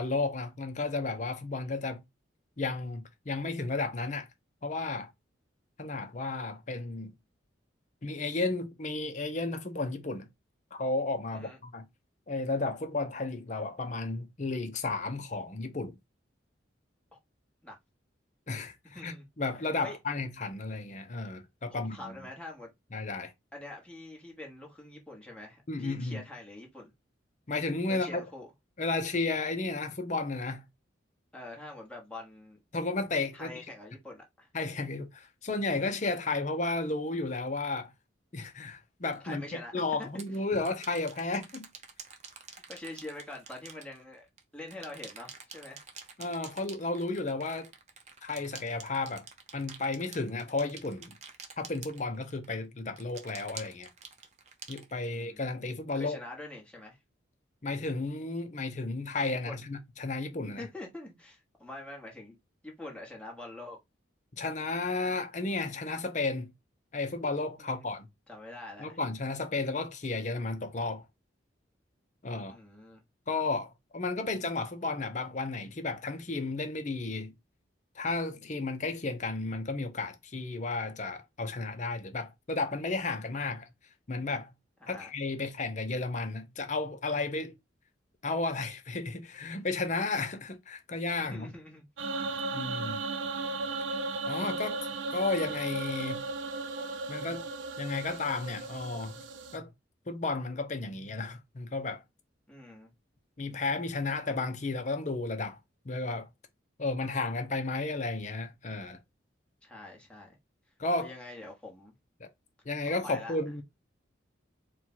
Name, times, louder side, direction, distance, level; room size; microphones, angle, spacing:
voice 1, 0.0-2.0 2.6-4.3 4.6-5.1 5.8-7.2 8.0-10.3 10.7-11.9 12.3-16.0 18.5-22.2 22.9-23.3 25.7-26.2 27.5-28.2 28.8-30.6 32.7-33.6 34.5-37.9 38.3-39.4 39.7-41.7 46.2-47.7 48.2-49.3 49.5-51.2 51.6-53.9 54.7-56.2 57.6-60.6 64.4-66.5 66.9-68.1 68.8-71.0 72.2-72.6 73.3-77.3 78.0-83.7 84.1-84.5 84.9-87.5 88.2-91.5 92.5-93.1 94.3-96.2 97.1-97.4 97.8-99.2 99.5-99.7 100.1-102.0 103.4-105.6 105.8-106.3 106.8-109.0 110.8-111.1 112.2-112.3 112.7-113.6, left 3 dB, 40° left, 0.7 m, -33 dB
voice 2, 18.8-19.3 19.8-20.0 21.7-22.7 23.5-26.9 27.9-28.5 31.3-32.6 33.3-34.5 39.2-39.7 40.0-40.1 40.5-40.6 42.7-44.3 44.5-45.8 55.1-55.6 55.9-57.0 59.5-59.6 60.6-62.4 62.6-63.8 67.6-69.0 72.5-73.0 84.8-85.1 91.2-91.8 102.5-102.9 109.6-110.3 111.0-111.9 112.9-113.4, left 2 dB, 5° left, 1.3 m, -45 dB
sound 1, 39.1-39.2 40.0-44.4 44.7-52.5 53.0-55.4, right 6 dB, 35° right, 0.7 m, -48 dB
sound 2, 92.0-99.6, right 3 dB, 80° right, 0.6 m, -36 dB
4.5 x 2.3 x 4.2 m
head